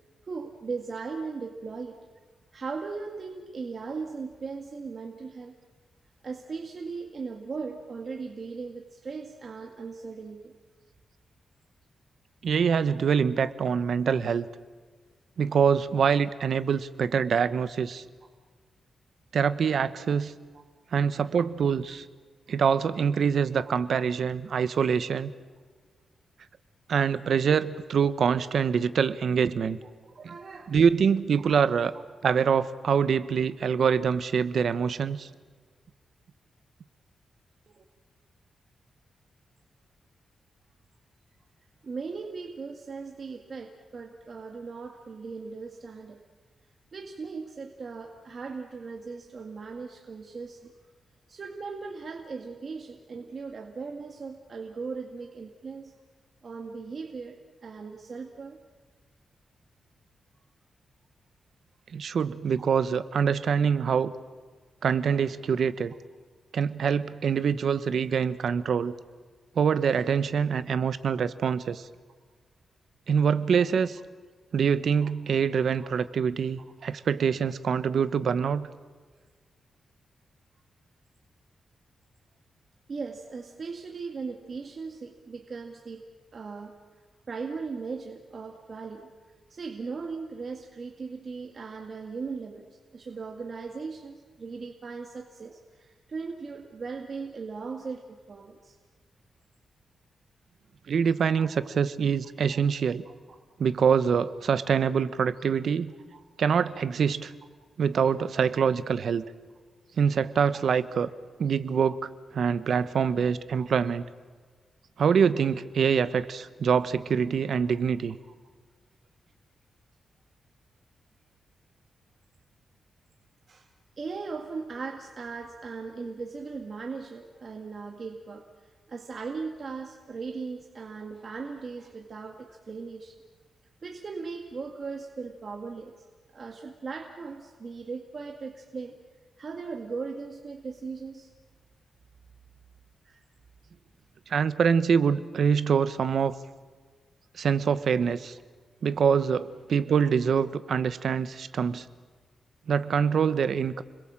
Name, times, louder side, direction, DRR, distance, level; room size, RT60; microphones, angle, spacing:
voice 1, 0.2-2.0 2.5-5.6 6.2-10.5 12.9-13.0 30.0-30.8 37.7-37.8 41.8-46.2 46.9-50.7 51.3-55.9 56.4-58.6 75.0-75.1 75.8-75.9 76.8-76.9 82.9-86.7 87.3-89.1 89.5-92.7 92.9-98.8 101.4-101.5 102.5-102.6 103.1-103.2 104.1-104.2 106.1-106.2 108.2-108.3 110.4-110.6 113.6-113.7 118.2-118.3 123.5-123.7 124.0-128.4 128.9-133.2 133.8-136.1 136.3-139.0 139.4-141.3 143.0-143.2, right 4 dB, 45° right, 3 dB, 1.9 m, -38 dB
voice 2, 12.4-14.5 15.4-18.0 19.3-20.3 20.9-22.0 22.5-25.3 26.9-29.8 30.2-30.3 30.7-31.9 32.2-35.3 61.9-64.1 64.8-65.9 66.5-68.9 69.6-71.9 73.1-74.0 74.5-78.7 100.9-103.0 103.6-105.9 106.4-107.3 107.8-109.2 110.0-111.1 111.4-114.0 115.0-118.2 144.3-146.3 147.3-148.4 148.8-151.8 152.7-153.8, right 6 dB, 65° right, 14 dB, 1.1 m, -25 dB
29.5 x 22.0 x 7.5 m, 1.5 s
wide cardioid pair, 120°, 0 cm